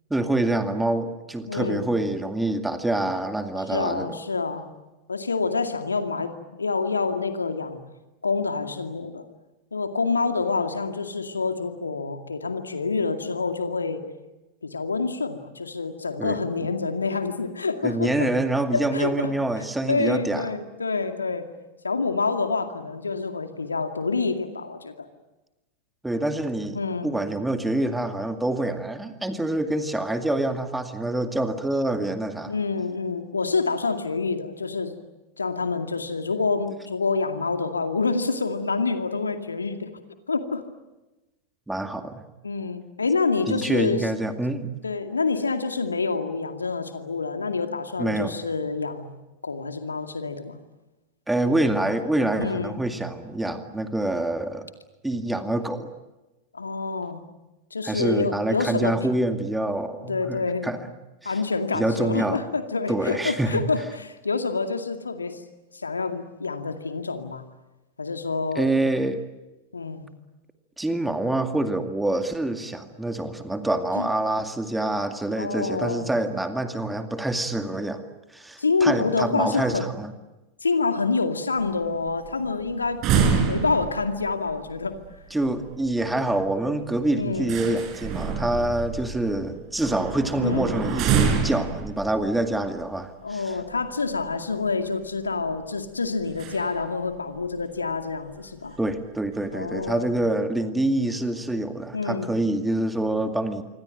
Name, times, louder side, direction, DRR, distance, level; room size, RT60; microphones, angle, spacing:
voice 1, 0.1-4.2 16.2-16.4 17.8-20.5 26.0-32.5 41.7-42.2 43.5-44.7 48.0-48.3 51.3-54.7 55.0-55.9 57.8-60.8 61.2-61.4 61.7-62.4 62.9-63.6 68.6-69.2 70.8-78.0 78.3-80.1 85.3-93.6 98.8-103.6, right 1 dB, 5° right, 7 dB, 2.2 m, -26 dB
voice 2, 1.5-1.9 3.7-4.7 5.1-7.8 8.2-9.2 9.7-14.0 14.6-18.3 18.7-21.5 21.8-25.1 26.7-27.1 32.4-34.9 35.4-39.9 40.3-40.6 42.4-44.1 44.8-49.1 49.4-50.6 52.4-52.8 56.5-57.2 57.7-59.0 60.0-60.7 61.3-65.4 65.8-67.4 68.0-68.7 69.7-70.1 74.0-74.1 75.4-76.1 78.6-79.9 80.6-83.0 83.4-85.0 87.2-87.5 90.4-90.8 93.2-98.8 99.5-100.1 101.9-102.3, left 4 dB, 75° left, 7 dB, 2.2 m, -27 dB
sound 1, 81.6-94.2 94.7-94.8 95.0-95.3 96.3-96.9 97.1-97.2 97.6-97.7 98.3-98.4 98.7-99.0 99.3-100.1, right 6 dB, 40° right, 5.4 m, -28 dB
27.0 x 24.0 x 9.0 m, 1.1 s
figure-of-eight pair, 90°, 0 cm